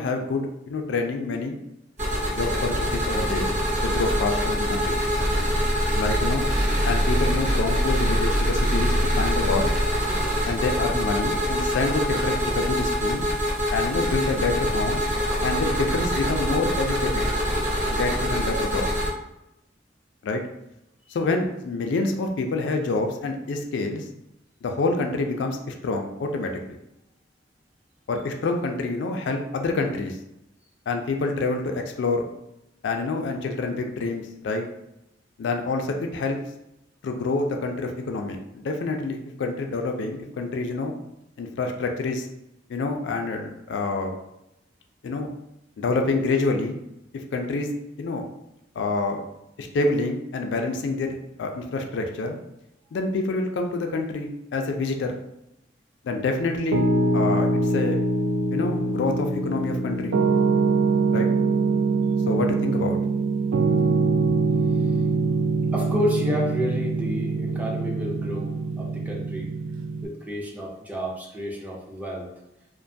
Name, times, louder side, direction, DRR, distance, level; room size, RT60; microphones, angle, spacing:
voice 1, 0.0-1.6 2.3-3.5 3.8-5.1 5.9-6.4 6.8-9.7 10.5-13.3 13.7-15.0 15.4-17.3 17.9-18.9 20.2-20.4 21.1-24.1 24.6-26.8 28.1-30.2 30.9-32.3 32.8-34.6 35.4-36.4 37.0-40.9 41.4-42.2 42.7-44.2 45.0-45.3 45.8-46.8 47.3-47.7 48.0-48.2 48.8-49.2 49.6-52.4 52.9-55.1 56.0-56.8 57.1-58.0 58.5-60.2 61.1-61.3 62.3-63.0, left 3 dB, 70° left, 4 dB, 0.3 m, -27 dB
Write To Hard drive, 2.0-19.1, equal, 40° right, 0.8 m, -24 dB
Piano, 56.7-70.1, right 3 dB, 80° right, 0.3 m, -23 dB
voice 2, 65.7-69.5 70.0-72.3, left 1 dB, 10° right, -2 dB, 0.4 m, -30 dB
2.4 x 2.2 x 2.6 m, 0.86 s
head